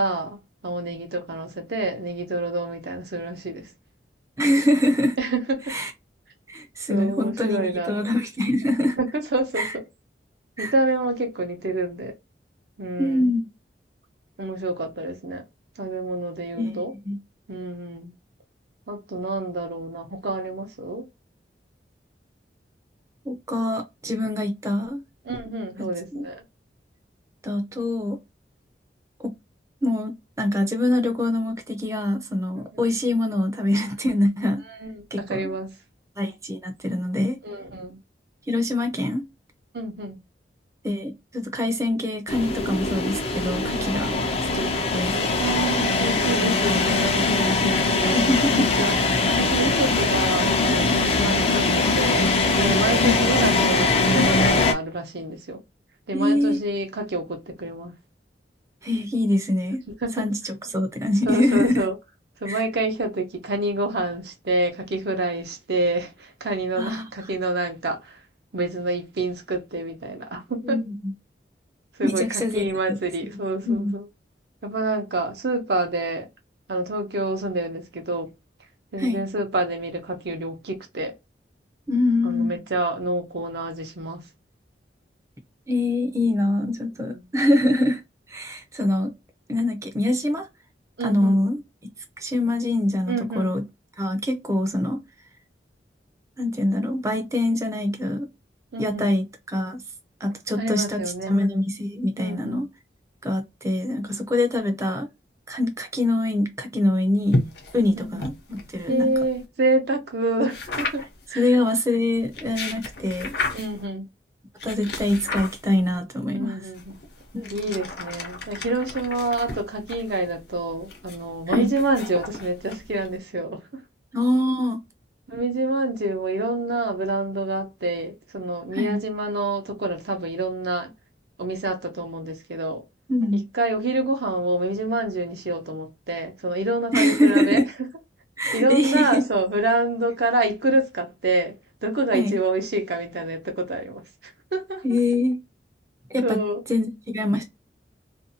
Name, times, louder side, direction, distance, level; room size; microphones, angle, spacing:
voice 1, 0.0-3.7 5.2-5.7 6.9-7.9 9.0-9.8 10.6-12.1 12.8-13.3 14.4-15.4 15.8-16.9 17.5-18.1 18.9-21.0 25.2-26.4 32.5-32.7 34.7-35.7 37.4-38.0 39.7-40.2 43.6-44.1 44.5-44.7 45.4-48.3 48.6-49.0 49.4-55.6 56.1-57.9 60.0-60.3 61.3-61.9 62.4-68.2 68.5-70.8 72.0-72.2 72.5-74.0 74.6-76.3 76.7-78.3 78.9-81.1 82.2-84.2 86.6-86.7 87.1-87.3 91.0-91.4 93.1-93.5 98.7-99.1 100.6-101.4 102.2-102.6 108.0-108.2 108.9-111.0 111.3-111.4 113.5-114.1 116.3-117.0 117.5-123.8 125.3-130.9 131.4-132.8 133.3-137.6 138.5-141.5 141.8-144.0 144.5-144.8 146.2-146.6, right 2 dB, 65° right, 0.7 m, -27 dB
voice 2, 4.4-5.2 5.7-5.9 6.5-9.0 9.6-9.7 10.6-10.7 13.0-13.5 16.5-17.2 23.3-25.0 25.8-26.2 27.4-28.2 29.2-29.3 29.8-34.6 35.1-35.4 36.2-37.4 38.5-39.2 40.8-44.2 44.5-44.6 44.9-45.1 46.4-46.8 48.0-48.7 53.0-53.2 56.1-56.6 58.8-59.9 60.2-61.8 62.5-62.6 66.8-67.1 70.6-71.1 72.0-72.6 73.6-73.9 79.0-79.2 81.9-82.6 85.7-88.0 88.3-89.1 89.5-90.5 91.0-91.6 92.2-93.6 94.0-95.0 96.4-98.3 98.8-99.8 100.2-102.7 103.2-105.1 105.5-107.4 107.7-109.1 111.3-113.3 114.6-116.6 117.3-117.5 121.5-121.7 124.1-124.8 128.7-129.0 133.1-133.5 136.9-137.7 138.4-139.2 142.1-142.4 144.8-145.4 146.1-146.4 146.7-147.4, left 1 dB, 15° right, 0.5 m, -24 dB
sound 1, 42.3-54.7, left 3 dB, 35° left, 0.4 m, -22 dB
sound 2, 107.3-109.5 110.5-111.3 112.2-113.9 114.6-116.0 116.7-123.2, left 2 dB, 65° left, 0.7 m, -33 dB
2.6 x 2.2 x 2.7 m
head